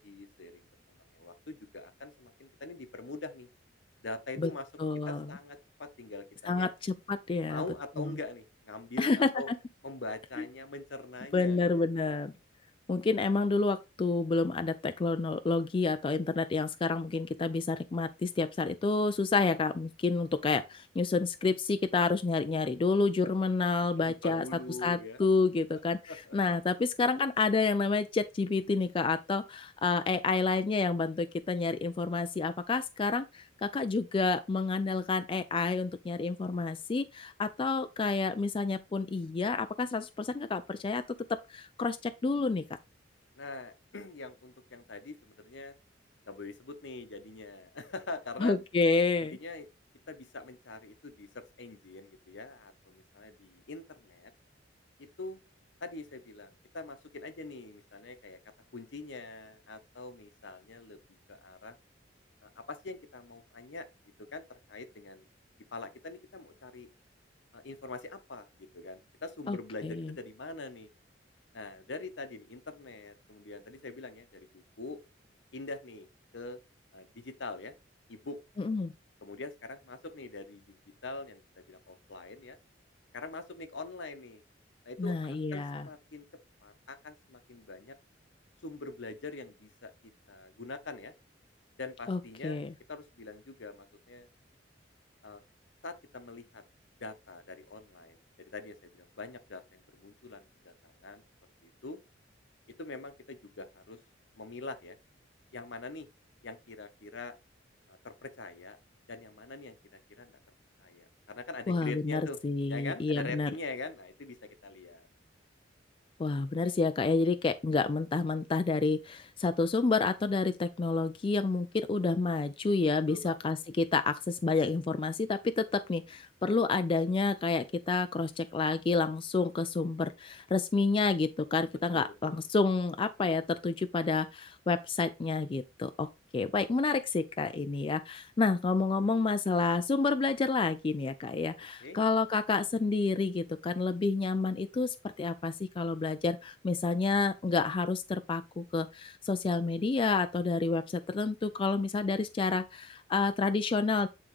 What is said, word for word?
teknologi seiring berkembangnya waktu juga akan semakin kita nih dipermudah nih, data itu masuk ke kita Betul. sangat cepat tinggal kitanya Sangat cepat ya, mau atau betul. enggak nih ngambil atau membacanya, mencernanya Bener gitu. bener. Mungkin emang dulu waktu belum ada teknologi atau internet yang sekarang mungkin kita bisa nikmati setiap saat itu susah ya, Kak. Mungkin untuk kayak nyusun skripsi kita harus nyari-nyari dulu jurnal, Buka baca dulu ya. satu-satu gitu kan. Nah, tapi sekarang kan ada yang namanya ChatGPT nih, Kak, atau, eee, A-I lainnya yang bantu kita nyari informasi. Apakah sekarang Kakak juga mengandalkan A-I untuk nyari informasi atau kayak misalnya pun iya, apakah seratus persen Kakak percaya atau tetap cross check dulu nih, Kak? Nah, yang untuk yang tadi sebenarnya nggak boleh disebut nih jadinya. Karena Oke. intinya kita bisa mencari itu di search engine gitu ya, atau misalnya di internet, itu tadi saya bilang, kita masukin aja nih misalnya kayak kata kuncinya, atau misalnya lebih ke arah, eee, apa sih yang kita mau tanya gitu kan terkait dengan di pala kita nih kita mau cari, eee, informasi apa gitu kan, kita sumber belajar kita Oke. dari mana nih. Nah, dari tadi internet, kemudian tadi saya bilang ya dari buku, pindah nih ke, eee, digital ya, e-book. Mhm. Kemudian sekarang masuk nih dari digital yang kita bilang offline ya, sekarang masuk nih ke online nih. Nah, itu Nah, akan iya. semakin cepat, akan semakin banyak sumber belajar yang bisa kita gunakan ya. Dan pastinya Oke. kita harus bilang juga maksudnya, eee, saat kita melihat data dari online, dari tadi ya saya bilang banyak data yang bermunculan, berdatangan seperti itu, itu memang kita juga harus memilah ya, yang mana nih yang kira-kira, eee, terpercaya dan yang mana nih yang kira-kira nggak terpercaya. Karena kan ada Wah, grade-nya benar tuh, sih. ya kan? Iya, Ada benar. rating-nya ya kan? Nah, itu bisa kita lihat. Wah, benar sih ya, Kak, ya. Jadi kayak nggak mentah-mentah dari satu sumber atau dari teknologi yang mungkin udah maju ya, Betul bisa banget. kasih kita akses banyak informasi, tapi tetap nih perlu adanya kayak kita cross check lagi langsung ke sumber resminya gitu kan. Kita nggak Betul. langsung, apa ya, tertuju pada website-nya gitu. Oke, baik menarik sih, Kak, ini ya. Nah, ngomong-ngomong masalah sumber belajar lagi nih ya, Kak, ya. Oke. Kalau Kakak sendiri gitu kan, lebih nyaman itu seperti apa sih kalau belajar? Misalnya nggak harus terpaku ke sosial media atau dari website tertentu, kalau misal dari secara, eee, tradisional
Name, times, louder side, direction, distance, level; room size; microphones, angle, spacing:
voice 1, 0.0-3.5 4.0-4.7 5.1-6.7 7.5-9.5 9.8-12.2 23.2-23.4 24.0-25.2 26.1-26.3 43.4-45.8 46.3-48.6 49.4-49.7 50.1-54.3 55.0-55.4 55.8-58.4 58.7-61.0 61.3-61.8 62.4-63.9 64.2-65.3 65.7-66.9 67.5-70.9 71.5-75.0 75.5-76.1 76.3-76.6 76.9-77.7 78.1-78.4 79.2-82.6 83.1-84.4 84.8-86.3 86.6-88.0 88.6-89.9 90.3-91.1 91.8-92.6 92.9-94.3 95.2-95.4 95.8-96.6 97.0-101.2 101.6-102.0 102.8-104.0 104.4-105.0 105.5-106.1 106.4-107.4 107.9-108.8 109.1-110.4 110.8-112.4 112.7-115.1 123.1-123.5 131.9-132.4 141.8-142.0, left 3 dB, 70° left, 1.0 m, -43 dB
voice 2, 4.8-5.3 6.5-7.6 8.0-8.1 9.0-9.6 11.3-12.3 12.9-24.4 24.8-41.0 41.5-42.6 48.4-49.4 69.5-69.6 69.8-70.1 78.6-78.9 85.0-85.9 92.1-92.7 111.7-113.5 116.2-154.1, left 4 dB, 30° left, 0.3 m, -29 dB
8.8 x 3.6 x 3.2 m
head